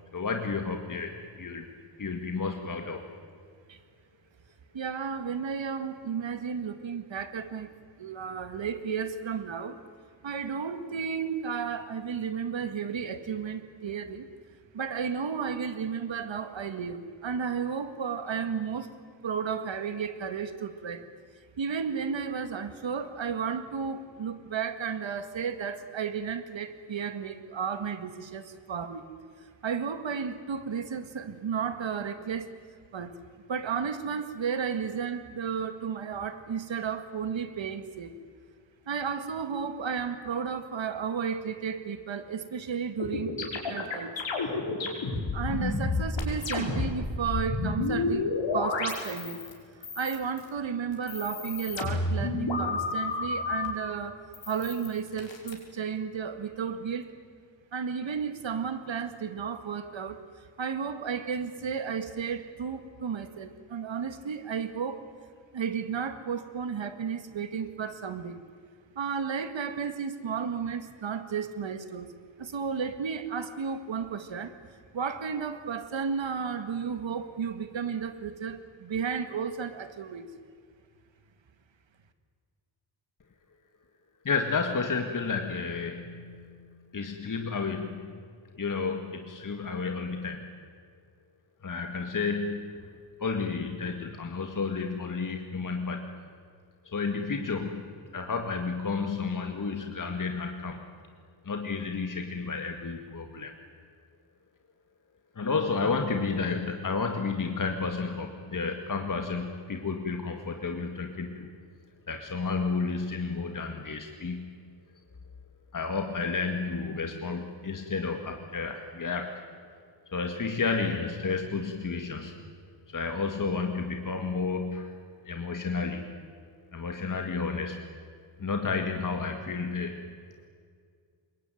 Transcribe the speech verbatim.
So what do you hope that you'll you'll be most proud of? Yeah, when I am imagine looking back at my la- life years from now, I don't think uh, I will remember every achievement clearly, but I know I will remember now I live, and I hope uh, I am most proud of having a courage to try. Even when I was unsure, I want to look back and uh, say that I didn't let fear make all my decisions for me. I hope I took risks, not uh, reckless ones, but honest ones where I listened uh, to my heart instead of only paying safe. I also hope I am proud of uh, how I treated people, especially during difficult times. And uh, success feels empty if uh, it comes at the cost of kindness. I want to remember laughing a lot, learning constantly, and uh, allowing myself to change uh, without guilt. And even if someone plans did not work out, I hope I can say I stayed true to myself. And honestly, I hope I did not postpone happiness waiting for someday. Uh, life happens in small moments, not just milestones. So let me ask you one question. What kind of person uh, do you hope you become in the future behind roles and achievements? Yes, that question feel like a is strip away. You know, it's strip away all the time. And I can say all the title and also leave only human part. So in the future, I hope I become someone who is grounded and calm, not easily shaken by every problem. And also, I want to be the I want to be the kind person of the kind person people feel comfortable talking to, like someone who listens more than they speak. I hope I learn to respond instead of act- uh, react. So especially in stressful situations. So I also want to become more emotionally emotionally honest, not hiding how I feel. Uh,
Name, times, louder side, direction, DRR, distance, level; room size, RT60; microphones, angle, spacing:
voice 1, 0.1-1.7 2.0-3.0 84.3-88.1 88.5-90.5 91.6-92.7 93.2-96.1 96.9-97.8 98.1-100.8 101.4-103.5 105.4-111.5 112.1-114.5 115.7-119.4 120.1-122.4 122.9-124.9 125.3-126.0 126.7-127.8 128.4-130.0, left 4 dB, 45° left, 4 dB, 2.0 m, -31 dB
voice 2, 4.7-7.7 8.0-9.8 10.2-14.3 14.7-18.9 19.2-21.0 21.6-29.1 29.4-32.5 32.9-33.2 33.5-38.1 38.9-44.1 45.3-49.4 49.8-57.1 57.7-65.1 65.5-68.4 69.0-72.1 72.4-74.6 74.9-80.3, right 6 dB, 75° right, 9 dB, 2.0 m, -33 dB
sound 1, 43.0-46.9 47.2-49.5 49.8-50.5 50.9-53.7 54.3-55.5, left 3 dB, 70° left, 5.2 m, -30 dB
26.0 x 22.0 x 9.2 m, 2.1 s
wide cardioid pair, 130°, 46 cm